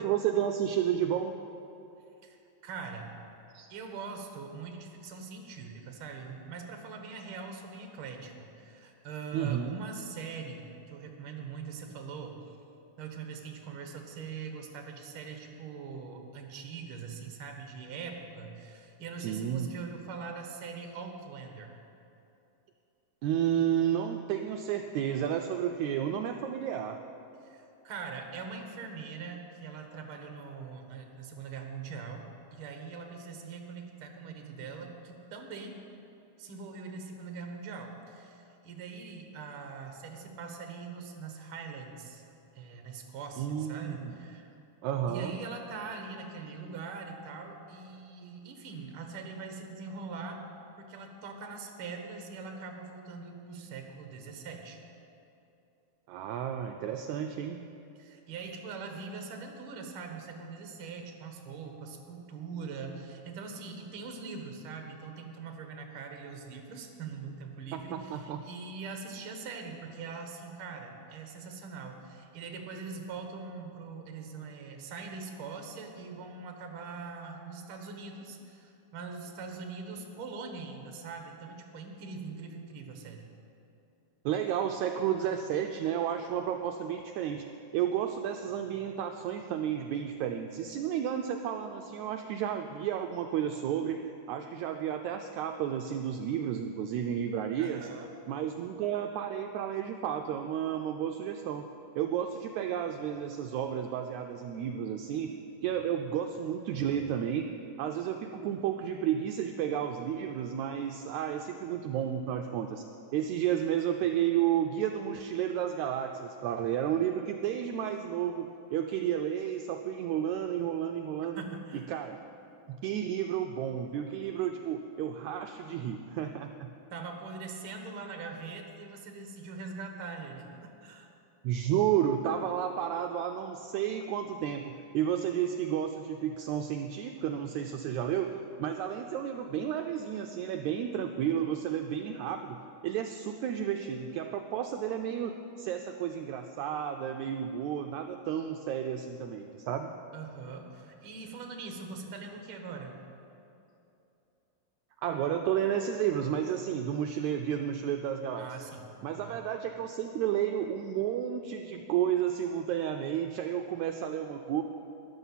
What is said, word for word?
que você tem assistido de bom? Cara, eu gosto muito de ficção científica, sabe? Mas pra falar bem a real, eu sou bem eclético. Ah, Uhum. uma série que eu recomendo muito, você falou, da última vez que a gente conversou, que você gostava de séries, tipo, antigas, assim, sabe? De época. E eu não sei se você já Sim. ouviu falar da série Outlander. Hum, não tenho certeza. Ela é sobre o quê? O nome é familiar. Cara, é uma enfermeira que ela trabalhou no- na na Segunda Guerra Mundial e aí ela precisa se reconectar com o marido dela, que também se envolveu na Segunda Guerra Mundial. E daí a série se passa ali nos- nas Highlands, é, na Escócia, sabe? Hum, E aí aham. ela tá ali naquele lugar e tal, e enfim, a série vai se desenrolar porque ela toca nas pedras e ela acaba voltando pro século dezessete. Ah, interessante, hein? E aí, tipo, ela vive essa aventura, sabe? No século dezessete, com as roupas, cultura. Então, assim, e tem os livros, sabe? Então tem que tomar vergonha na cara e ler os livros no meu tempo livre e assistir a série, porque ela, assim, cara, é sensacional. E daí depois eles voltam pro. Eles é, saem da Escócia e vão acabar nos Estados Unidos. Mas nos Estados Unidos, colônia ainda, sabe? Então, tipo, é incrível, incrível, incrível a série. Legal, século dezessete, né? Eu acho uma proposta bem diferente. Eu gosto dessas ambientações também de bem diferentes. E se não me engano, você falando assim, eu acho que já vi alguma coisa sobre, acho que já vi até as capas assim dos livros, inclusive em livrarias, Aham. mas nunca parei para ler de fato. É uma, uma boa sugestão. Eu gosto de pegar às vezes essas obras baseadas em livros assim, que eu, eu gosto muito de ler também. Às vezes eu fico com um pouco de preguiça de pegar os livros, mas ah, é sempre muito bom no final de contas. Esses dias mesmo eu peguei o Guia do Mochileiro das Galáxias para ler. Era um livro que desde mais novo eu queria ler e só fui enrolando, enrolando, enrolando. E cara, que livro bom, viu? Que livro, tipo, eu racho de rir. Tava apodrecendo lá na gaveta e você decidiu resgatar ele. Juro, tava lá parado há não sei quanto tempo. E você disse que gosta de ficção científica, não sei se você já leu, mas além de ser um livro bem levezinho, assim, ele é bem tranquilo, você lê bem rápido, ele é super divertido, porque a proposta dele é meio ser essa coisa engraçada, é meio humor, nada tão sério assim também, sabe? Aham. E falando nisso, você tá lendo o que agora? Agora eu tô lendo esses livros, mas assim, do Mochileiro, Guia do Mochileiro das Ah, Galáxias. sim. Mas a verdade é que eu sempre leio um monte de coisa simultaneamente, aí eu começo a ler uma coisa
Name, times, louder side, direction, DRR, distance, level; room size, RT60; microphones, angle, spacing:
voice 1, 0.0-1.4 3.5-3.7 9.3-9.8 19.2-19.7 23.2-27.0 43.4-44.1 44.8-45.4 56.1-57.7 67.7-68.4 84.3-97.9 98.3-101.7 102.0-105.3 105.6-107.5 107.8-112.9 113.1-121.4 121.7-122.2 122.7-126.5 131.4-142.6 142.8-149.9 155.0-158.5 159.0-164.6, right 9 dB, 80° right, 5 dB, 1.7 m, -32 dB
voice 2, 2.6-3.1 3.7-12.4 13.0-21.8 27.4-35.8 36.4-42.2 42.6-44.5 45.1-50.5 50.8-54.8 58.0-83.2 97.6-98.2 121.4-121.9 126.9-131.1 150.1-153.0 158.4-158.8 159.1-159.4, right 4 dB, 55° right, 4 dB, 1.7 m, -42 dB
13.5 x 11.0 x 5.7 m, 2.8 s
omnidirectional pair, 3.7 m